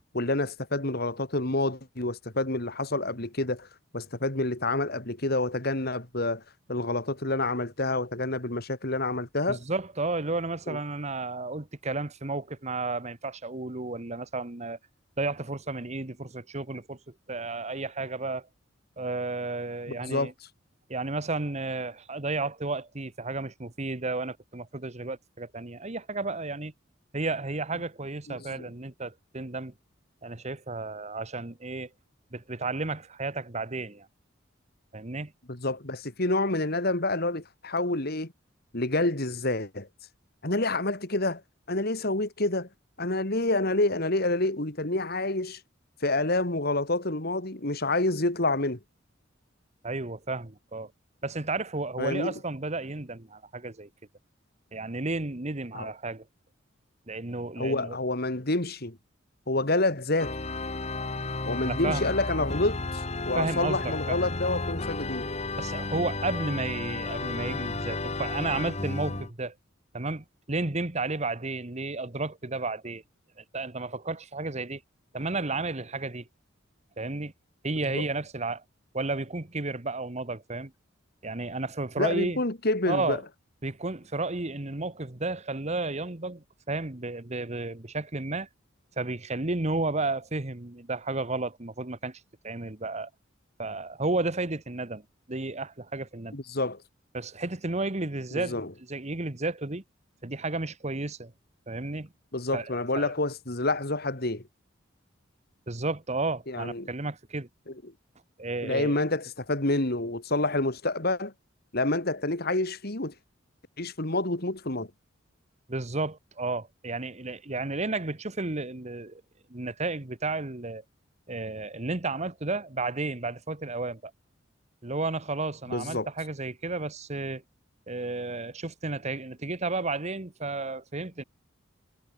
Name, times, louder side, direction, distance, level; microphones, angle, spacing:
voice 1, 0.1-3.7 3.9-6.4 6.7-9.6 10.7-10.8 19.9-20.3 28.3-28.6 35.5-38.3 38.7-39.9 40.4-41.4 41.7-42.7 43.0-45.6 46.0-48.8 52.0-52.3 55.7-55.9 57.6-59.0 59.5-60.4 61.4-65.3 77.9-78.0 82.0-83.2 96.3-96.8 98.3-98.7 102.3-104.4 106.5-106.9 108.6-111.3 111.7-113.1 113.8-114.9 125.7-126.1, left 2 dB, 50° left, 2.9 m, -28 dB
voice 2, 9.5-14.8 15.2-17.0 17.3-18.5 19.0-20.3 20.9-26.7 27.1-29.7 30.2-31.9 32.3-34.1 34.9-35.3 49.8-50.9 51.2-53.9 54.7-56.2 57.1-58.0 61.6-62.4 63.4-64.2 65.6-69.5 69.9-73.0 73.4-74.8 75.1-76.2 77.0-77.3 77.6-78.6 78.9-80.7 81.2-82.4 82.9-83.2 83.6-88.5 89.0-93.1 93.6-95.0 95.3-96.3 97.1-98.6 98.9-99.8 100.2-101.3 101.7-102.1 102.5-103.1 105.7-107.5 108.4-109.0 115.7-119.2 119.5-120.8 121.3-124.1 124.8-127.4 127.9-131.2, right 3 dB, 35° right, 1.4 m, -32 dB
Organ, 60.2-69.3, left 3 dB, 35° left, 1.8 m, -33 dB
head